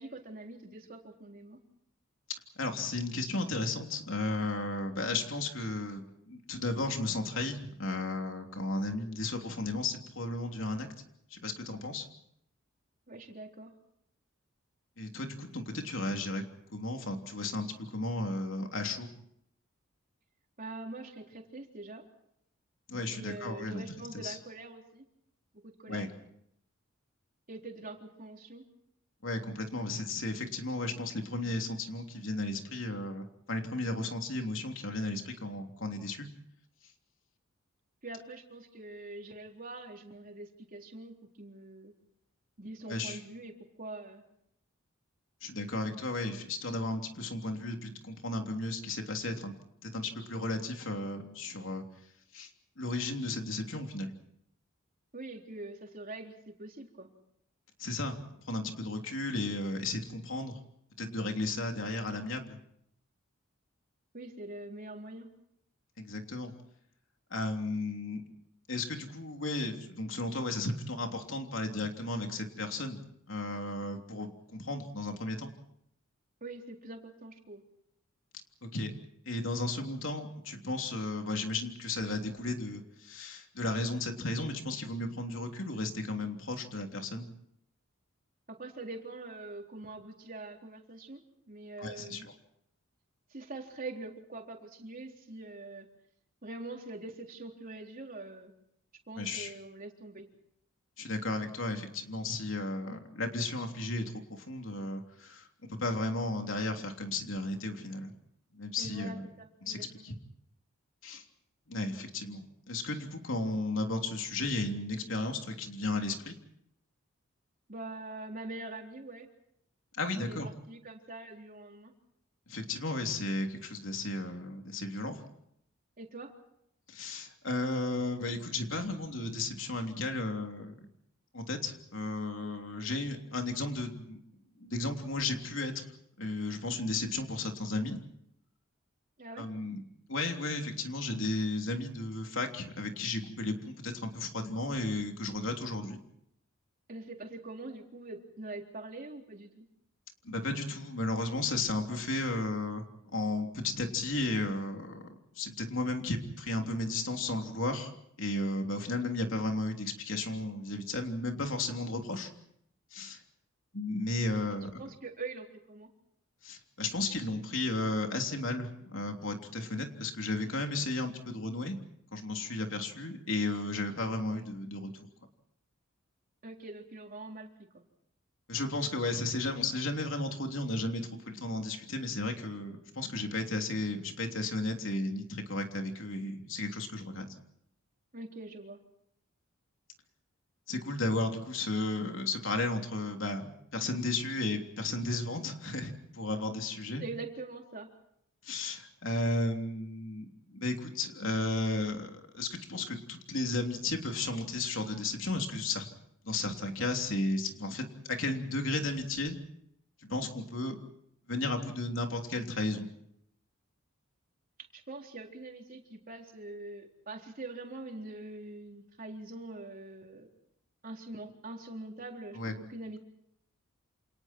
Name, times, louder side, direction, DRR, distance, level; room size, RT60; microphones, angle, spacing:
voice 1, 0.0-1.6 13.1-13.7 20.6-22.0 23.1-25.0 25.6-26.1 27.5-28.6 38.0-41.9 42.6-44.2 55.1-57.1 64.1-65.3 76.4-77.6 88.5-91.2 91.5-92.3 93.3-95.9 96.4-98.5 99.1-100.3 108.8-110.1 117.7-119.3 120.1-121.9 126.0-126.3 139.2-139.5 146.9-149.6 164.5-165.9 174.3-174.4 176.4-177.5 188.1-188.8 197.0-197.9 214.7-220.3 220.8-223.0, right 2 dB, 45° right, 2 dB, 3.8 m, -44 dB
voice 2, 2.6-10.9 11.3-12.1 15.0-16.5 16.7-19.1 22.9-23.8 24.1-24.4 25.9-26.1 29.2-36.3 42.9-43.2 45.4-49.5 49.8-51.8 52.3-52.5 52.8-54.1 57.8-58.2 58.5-60.6 61.0-62.6 66.0-66.5 67.3-68.2 68.7-73.0 73.3-75.5 78.6-78.9 79.2-87.3 91.8-92.3 99.1-99.5 101.0-108.1 108.5-109.3 109.6-110.2 111.0-111.2 111.7-116.4 120.0-120.5 122.5-125.2 126.9-130.9 131.3-134.2 134.6-135.8 136.2-138.0 139.4-139.8 140.1-146.0 150.2-157.9 158.2-162.3 162.9-163.2 163.7-164.7 166.4-171.8 172.1-174.9 178.5-187.3 190.7-197.0 198.4-205.9 206.2-209.4 210.0-210.8 211.3-212.9 222.3-222.5, left 2 dB, 70° left, 3 dB, 3.3 m, -34 dB
28.5 x 28.0 x 4.6 m, 0.72 s
head